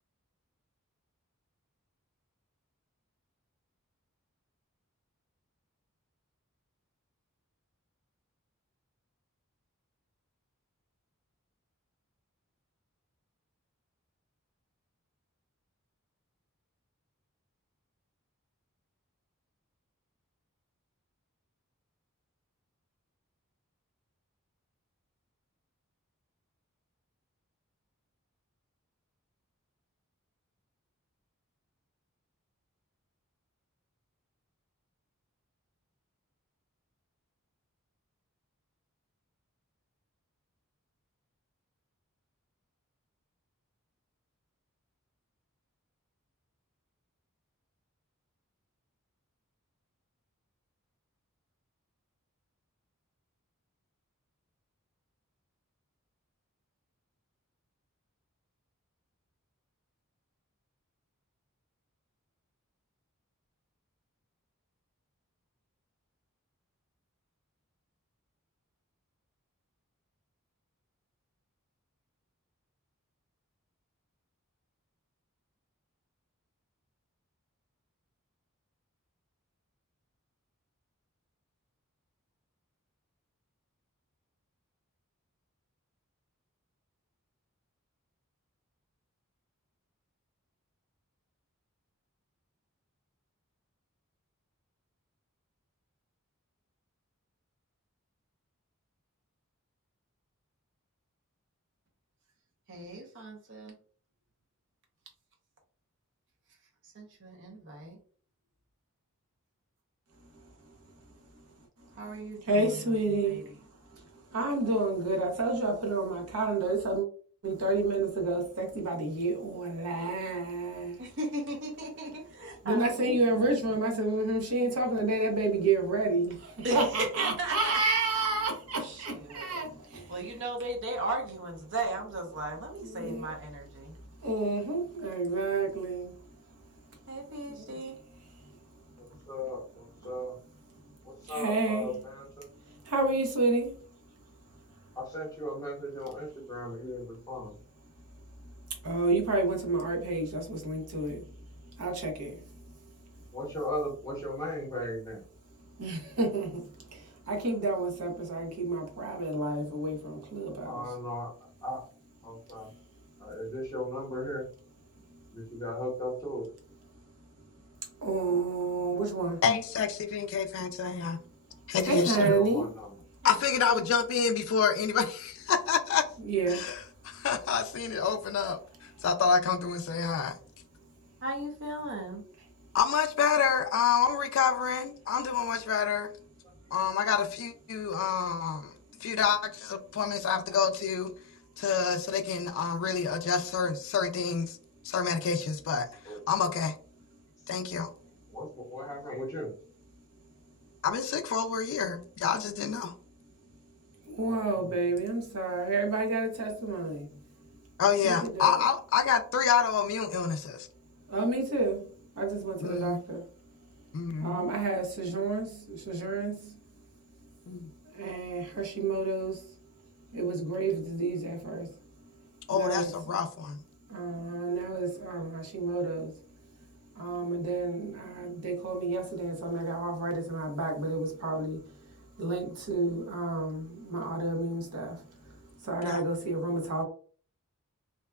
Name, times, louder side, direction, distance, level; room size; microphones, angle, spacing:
voice 1, 102.7-103.8 106.8-108.0 112.0-113.4 121.0-123.4 126.6-127.8 128.8-129.6 130.1-133.9 137.1-138.0 173.2-173.9 181.2-182.2, right 2 dB, 55° right, 0.7 m, -37 dB
voice 2, 112.4-113.6 113.9-117.1 117.4-121.0 122.6-130.1 132.8-133.4 134.2-136.2 137.5-137.8 138.4-139.0 140.0-140.1 141.2-142.0 142.6-143.8 148.8-151.3 151.6-152.8 155.8-160.9 162.6-162.8 168.0-169.4 171.8-172.7 176.2-176.7 204.0-207.2 208.0-208.6 211.1-211.9 212.1-213.3 214.2-216.6 217.9-219.6 220.1-221.7 222.0-222.1 222.5-222.9 223.9-226.2 226.9-231.8 232.2-236.8, right 3 dB, 85° right, 0.7 m, -30 dB
voice 3, 139.0-140.4 141.0-142.5 145.0-147.5 153.3-155.2 160.6-161.3 161.6-161.8 162.2-162.7 163.2-164.4 165.3-166.5 172.1-172.9 196.1-196.2 198.3-199.5 204.2-204.7, left 1 dB, 15° left, 0.8 m, -37 dB
voice 4, 169.4-171.2 171.7-172.3 173.2-176.0 176.5-180.4 182.7-186.1 186.7-188.7 189.0-191.1 191.6-194.6 194.8-196.7 197.5-197.9 200.8-202.9 207.8-210.7 212.6-213.0 213.9-214.5 217.5-217.7 222.5-223.6 235.8-236.0, left 7 dB, 60° left, 0.3 m, -28 dB
2.7 x 2.2 x 2.2 m
head